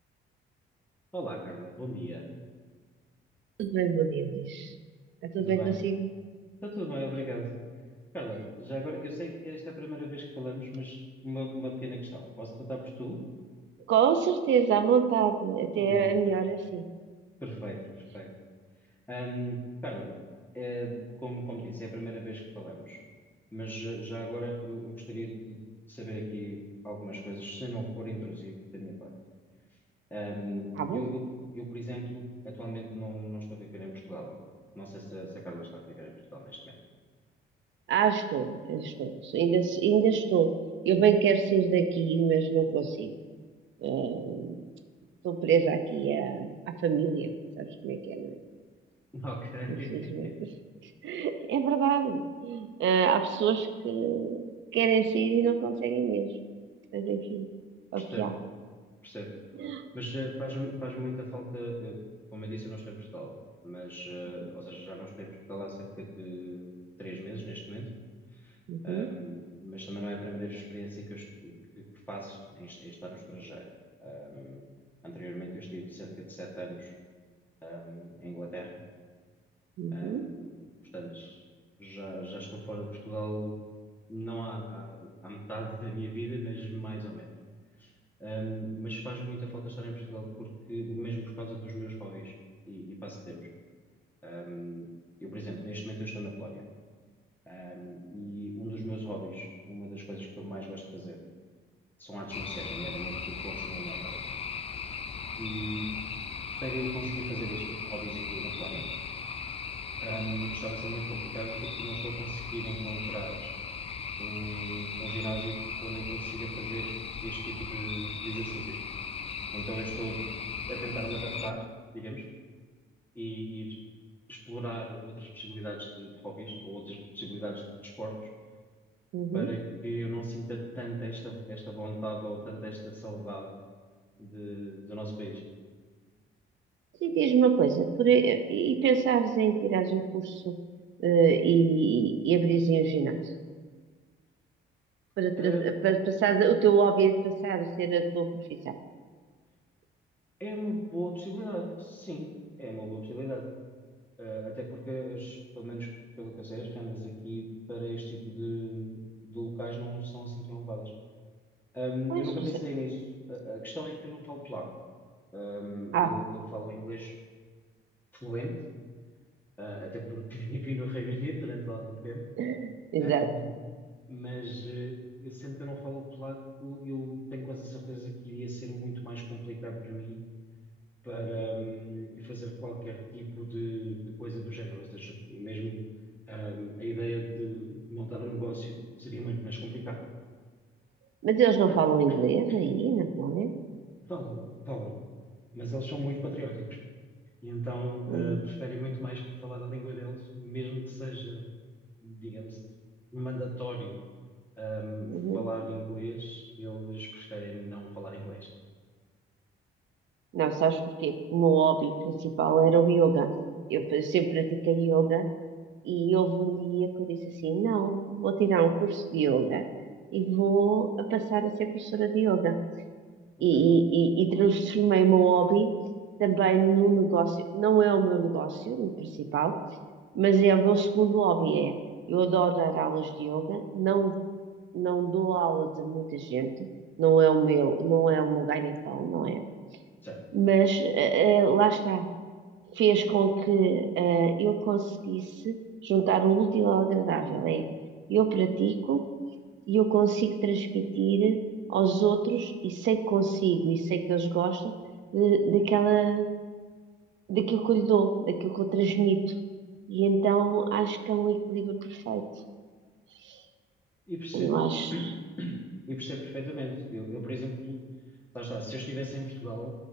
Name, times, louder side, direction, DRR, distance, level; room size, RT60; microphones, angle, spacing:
voice 1, 1.1-2.2 5.4-5.8 6.6-7.5 8.1-11.0 11.2-13.2 15.8-16.3 17.4-17.8 18.1-18.3 19.1-20.1 20.5-23.0 23.5-25.6 25.9-26.6 26.8-29.1 30.1-31.2 31.5-34.4 34.7-36.7 49.1-50.3 58.0-58.3 59.0-59.3 59.9-62.0 62.3-63.3 63.6-66.7 67.0-67.9 68.3-68.6 68.8-71.5 72.1-73.7 74.0-74.7 75.0-76.9 77.6-78.7 79.9-80.6 80.9-81.4 81.8-83.6 84.1-87.3 87.8-87.9 88.2-92.3 92.7-93.4 94.2-94.9 95.2-96.6 97.5-101.2 102.0-104.2 105.4-105.9 106.6-108.8 110.0-113.5 114.2-117.0 117.2-118.8 119.5-120.2 120.7-121.6 121.9-122.2 123.1-123.8 124.3-128.1 129.3-133.5 134.2-135.4 145.4-145.7 150.4-152.3 152.6-153.4 154.2-155.9 156.2-160.9 161.7-163.0 163.3-164.6 165.3-167.1 168.1-168.5 169.6-172.2 173.0-173.5 174.1-180.2 181.0-185.8 186.3-190.0 191.7-191.8 194.1-195.0 195.5-196.7 197.4-201.4 202.0-202.6 203.1-203.9 204.6-208.5 223.5-223.7 240.0-240.2 264.1-264.6 264.9-265.0 265.4-265.6 265.9-267.8 268.3-269.7, right 1 dB, 10° left, -2 dB, 1.6 m, -38 dB
voice 2, 3.6-4.7 5.3-6.1 13.9-16.8 30.8-31.0 37.9-40.6 40.8-43.1 43.8-44.6 45.2-48.4 49.7-50.3 51.0-54.4 54.7-56.3 56.9-57.5 57.9-58.3 59.6-59.8 68.7-69.1 79.8-80.2 129.1-129.5 137.0-140.5 141.0-143.2 145.2-148.8 162.1-162.3 165.9-166.1 172.4-173.3 191.2-193.5 198.1-198.5 205.1-205.4 210.3-213.3 213.7-215.3 215.8-219.6 220.1-222.6 223.4-225.7 226.2-229.6 230.1-231.7 232.1-234.1 234.7-236.5 237.0-239.4 240.3-242.1 242.7-245.6 245.8-247.7 248.1-249.1 249.7-251.4 251.7-254.7 255.1-256.3 257.3-259.2 259.9-262.3 263.3-263.4 264.3-264.9, right 7 dB, 70° right, 8 dB, 0.7 m, -25 dB
sound 1, 102.3-121.5, left 6 dB, 30° left, 0.4 m, -38 dB
14.0 x 4.8 x 2.7 m, 1.5 s
cardioid pair, 90°, 20 cm